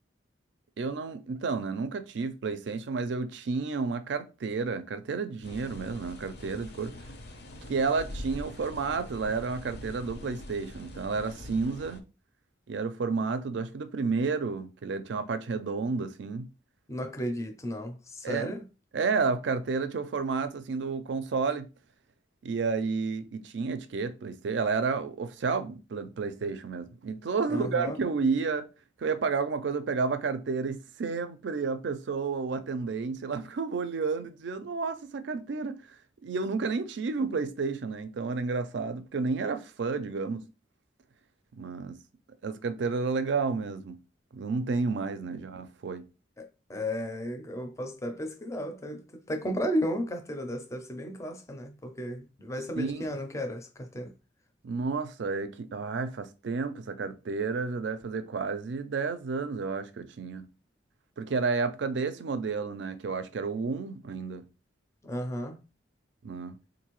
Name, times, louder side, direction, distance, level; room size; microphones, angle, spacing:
voice 1, 0.8-6.9 7.7-12.0 12.7-16.5 18.2-18.5 18.9-21.7 22.4-28.7 29.0-40.4 41.6-42.0 42.4-44.0 44.3-46.1 52.8-53.1 54.6-60.5 61.2-64.4 66.2-66.5, right 4 dB, 70° right, 0.4 m, -31 dB
sound 1, 5.4-12.0, left 1 dB, 60° left, 0.6 m, -43 dB
voice 2, 16.9-18.6 27.5-28.0 45.3-45.4 46.4-54.1 65.0-65.6, equal, 15° left, 0.5 m, -34 dB
3.8 x 2.6 x 3.0 m
head